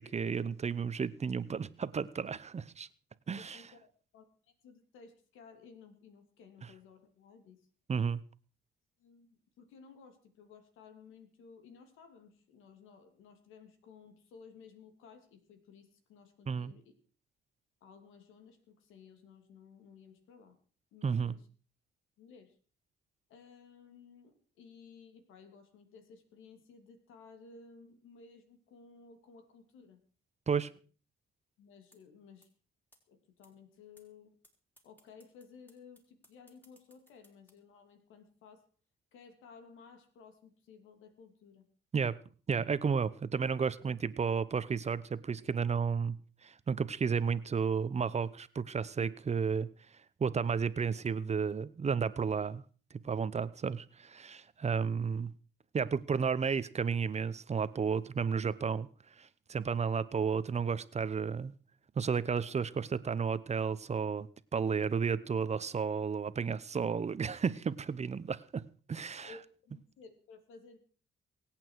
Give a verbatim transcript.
que eu não tenho mesmo jeito nenhum para dar para trás. Eu sei exatamente, eu detesto ficar e não e não fiquei no resort por causa disso. Uhum. Hum, porque eu não gosto, tipo, eu gosto de estar muito e nós estávamos, nós nó nós estivemos com pessoas mesmo locais e foi por isso que nós conseguimos Uhum. ir a algumas zonas, porque sem eles nós não não íamos para lá. Mas Uhum. mulheres. Hum, e, e pá, eu gosto muito dessa experiência de estar hum, mesmo com, com a cultura, Pois. mas, mas é totalmente ok fazer eh, o tipo de viagem que uma pessoa quer, mas eu normalmente quando faço quero estar o mais próximo possível da cultura. Yeah, yeah, é como eu. Eu também não gosto muito de ir para, o- para os resorts, é por isso que ainda não nunca pesquisei muito Marrocos, porque já sei que vou estar mais apreensivo de, de andar por lá, tipo, à vontade, sabes? Um, yeah, porque por norma é isso, caminho imenso de um lado para o outro, mesmo no Japão, sempre andar de um lado para o outro, não gosto de estar, eh, não sou daquelas pessoas que gostam de estar no hotel só, tipo, a ler o dia todo ao sol, ou a apanhar sol, para mim não dá. Ah, eu vou dizer, para fazer.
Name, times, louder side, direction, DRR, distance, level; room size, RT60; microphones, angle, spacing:
voice 1, 0.0-2.9 3.3-3.6 7.9-8.2 16.5-16.7 21.0-21.3 30.5-30.7 41.9-42.2 42.5-46.2 46.4-49.7 50.2-52.6 53.0-55.3 55.7-58.9 59.2-61.5 62.0-64.3 64.5-68.6 68.9-69.3, right 6 dB, 35° right, 16 dB, 0.8 m, -32 dB
voice 2, 3.4-7.7 9.0-16.9 17.8-20.6 20.9-21.5 22.2-22.6 23.3-30.0 31.6-32.5 33.1-34.4 34.8-38.7 39.1-41.7 69.2-70.8, left 5 dB, 90° left, 7 dB, 2.8 m, -56 dB
sound 1, 31.9-32.0 32.4-32.5 32.9-33.0 33.4-33.5 34.0-34.1 34.4-34.5 34.8-37.5, equal, 10° left, 4.1 m, -63 dB
24.0 x 8.7 x 4.6 m, 0.39 s
cardioid pair, 90°, 20 cm